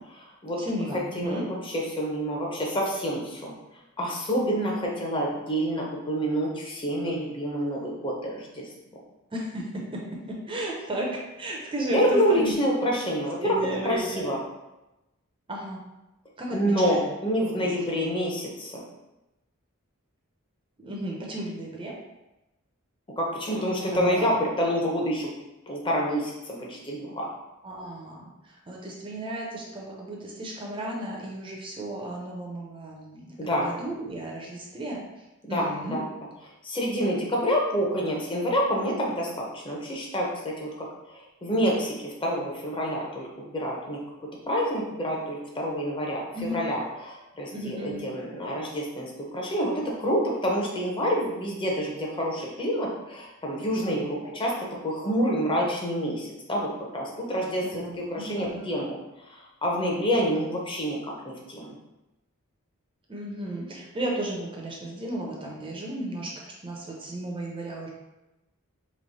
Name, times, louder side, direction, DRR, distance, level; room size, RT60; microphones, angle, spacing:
voice 1, 0.6-1.4 9.3-12.6 13.4-14.3 15.5-15.8 16.4-17.0 17.6-17.7 20.8-21.9 23.9-24.3 27.6-35.0 35.5-36.0 46.3-46.6 47.5-48.1 57.6-58.7 63.1-66.3 66.6-67.9, right 1 dB, 25° right, -2 dB, 0.6 m, -34 dB
voice 2, 1.2-1.6 2.0-3.5 4.0-8.7 11.9-13.6 13.8-14.4 16.5-18.8 23.2-25.3 25.7-27.3 33.4-33.7 35.4-36.0 36.6-44.0 44.5-54.5 54.8-58.9 59.3-61.8, equal, 25° left, -3 dB, 0.8 m, -27 dB
3.2 x 2.9 x 4.1 m, 0.98 s
head